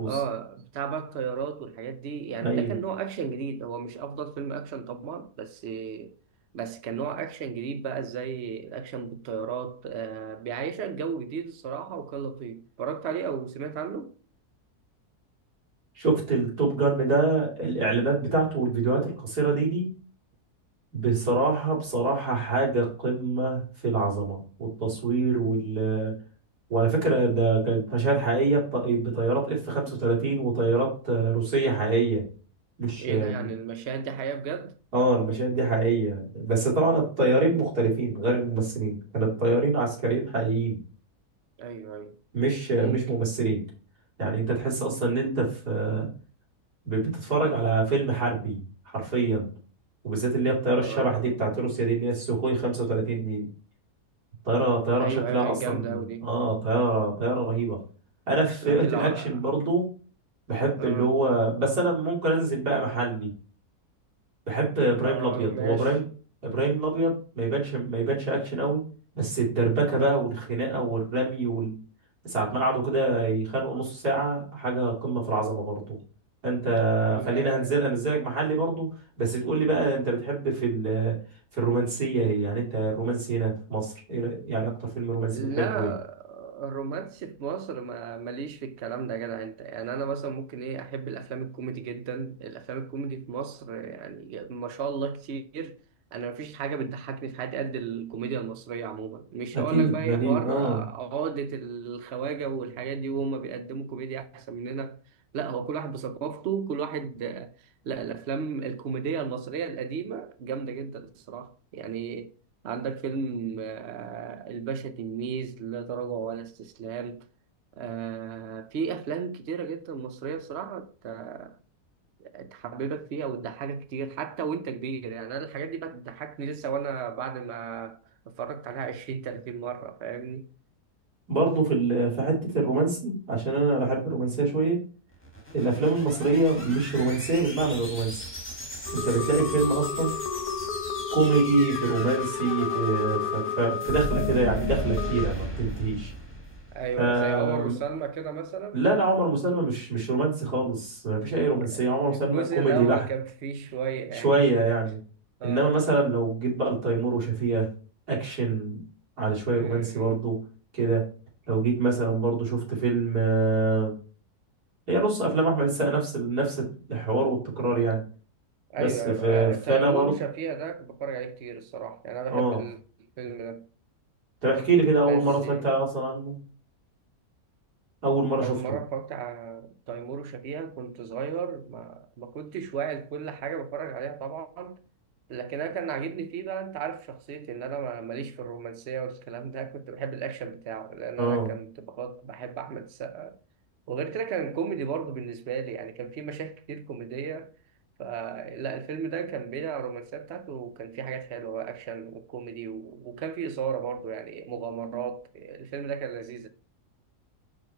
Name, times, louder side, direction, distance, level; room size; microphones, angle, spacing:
voice 1, 0.0-6.1 6.5-14.1 33.0-34.8 37.0-37.1 41.6-42.2 42.7-43.1 50.8-51.4 55.0-56.3 58.6-59.4 60.8-61.1 65.0-65.9 77.0-77.7 85.3-95.8 96.1-105.0 105.3-107.5 107.8-112.3 112.6-117.2 117.8-121.6 122.2-128.0 128.3-130.5 146.7-148.8 151.6-151.8 152.1-154.7 155.4-155.7 159.5-160.2 168.7-172.8 173.2-173.6 175.1-175.8 178.4-184.8 185.3-193.4 193.9-197.5 198.0-206.5, right 7 dB, 55° right, 0.8 m, -34 dB
voice 2, 2.4-2.8 16.0-19.9 20.9-26.2 26.7-32.2 32.8-33.5 34.9-40.8 42.3-43.6 44.2-46.1 46.8-48.6 48.9-49.5 50.0-53.5 54.4-57.8 58.3-59.9 60.5-63.3 64.5-66.0 66.4-68.8 69.1-71.7 72.2-76.0 76.4-78.9 79.2-81.2 81.5-85.9 99.5-100.8 131.3-134.8 135.5-138.3 138.9-140.2 141.1-146.1 147.0-147.8 148.7-153.0 154.2-155.0 155.4-157.7 158.1-158.8 159.2-160.4 160.7-161.1 161.5-163.9 164.9-168.0 168.8-170.2 172.3-172.6 174.4-176.4 178.0-178.6 191.2-191.5, right 3 dB, 90° right, 3.4 m, -25 dB
sound 1, 135.1-147.5, right 1 dB, 10° left, 1.4 m, -37 dB
sound 2, 138.9-145.3, left 7 dB, 80° left, 1.2 m, -31 dB
5.9 x 5.0 x 4.5 m
omnidirectional pair, 1.6 m